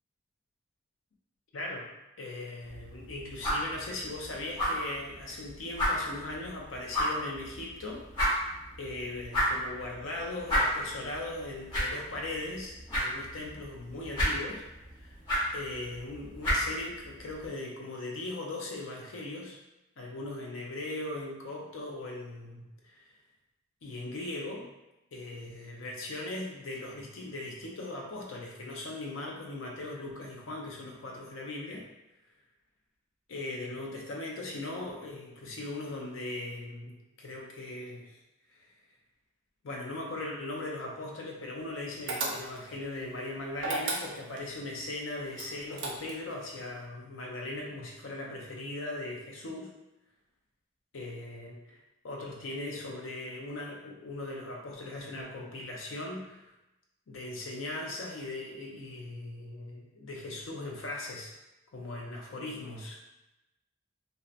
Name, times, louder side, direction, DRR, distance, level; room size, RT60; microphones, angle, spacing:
voice 1, 1.5-1.9 2.2-8.3 8.8-14.6 14.9-15.2 15.5-19.6 20.0-23.0 23.8-24.7 25.1-31.9 33.3-38.2 39.6-49.7 50.9-51.8 52.0-56.4 57.1-61.3 61.7-63.0, left 2 dB, 70° left, -1 dB, 0.5 m, -39 dB
sound 1, 2.6-17.5, equal, 20° left, 1.1 m, -34 dB
sound 2, 42.1-42.8 43.6-44.5 45.3-46.3, right 3 dB, 65° right, 0.4 m, -34 dB
2.6 x 2.1 x 2.4 m, 0.96 s
head